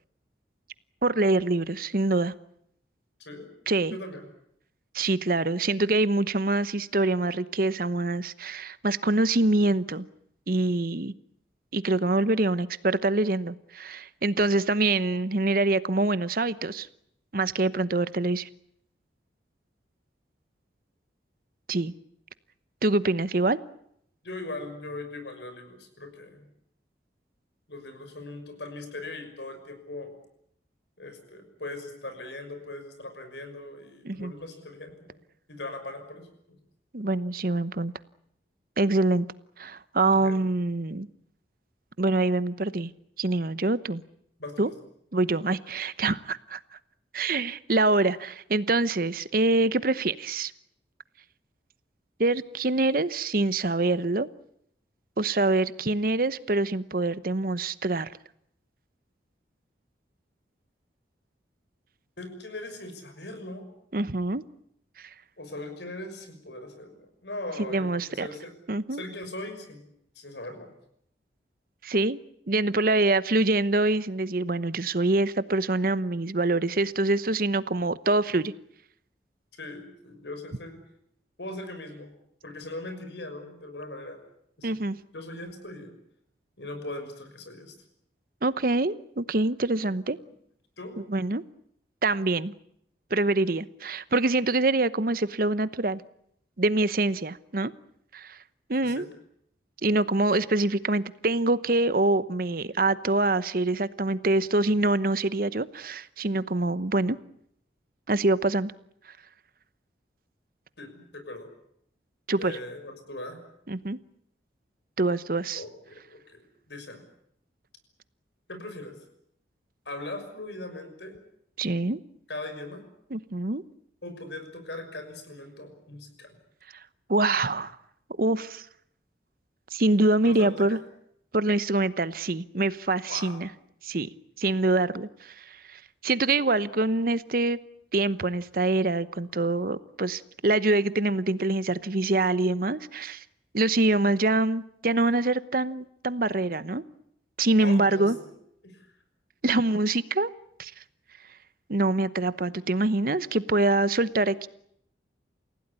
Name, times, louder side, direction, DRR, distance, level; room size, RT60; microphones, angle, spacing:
voice 1, 1.0-2.3 3.7-4.0 4.9-10.0 10.5-11.1 11.7-16.9 17.3-18.5 21.7-21.9 22.8-23.6 34.0-34.3 36.9-37.9 38.8-39.3 39.6-41.1 42.0-42.9 43.2-44.0 44.6-44.7 45.1-46.6 47.1-50.5 52.2-54.3 55.2-58.1 63.9-64.4 65.0-65.1 67.6-68.3 68.7-69.0 71.8-72.2 72.5-78.5 84.6-85.0 88.4-90.2 91.1-91.4 92.0-92.5 93.1-96.0 96.6-97.7 98.1-98.4 98.7-99.1 99.8-107.2 108.1-108.7 112.3-112.6 113.7-114.0 115.0-115.6 121.6-122.0 123.1-123.6 127.1-127.7 128.2-128.6 129.7-130.8 131.3-133.5 133.8-134.1 134.4-137.6 137.9-143.2 143.5-146.8 147.4-148.2 149.4-150.3 150.6-150.7 151.7-154.5, right 2 dB, 50° right, 15 dB, 0.9 m, -25 dB
voice 2, 3.9-4.2 24.2-26.5 27.7-30.1 31.0-35.2 35.5-36.6 40.1-40.4 44.4-44.7 62.2-63.7 65.4-68.6 68.9-69.8 70.2-70.8 79.6-80.8 81.4-82.1 82.4-84.2 84.6-84.8 85.1-85.9 86.6-87.8 90.8-91.1 98.8-99.1 110.8-111.5 112.4-113.4 115.5-117.0 118.5-119.0 119.9-121.2 122.3-122.8 124.0-126.4 130.2-130.8 133.1-133.4 147.6-148.1 148.6-148.8, left 2 dB, 75° left, 8 dB, 6.1 m, -39 dB
29.0 x 16.5 x 9.8 m, 0.72 s
head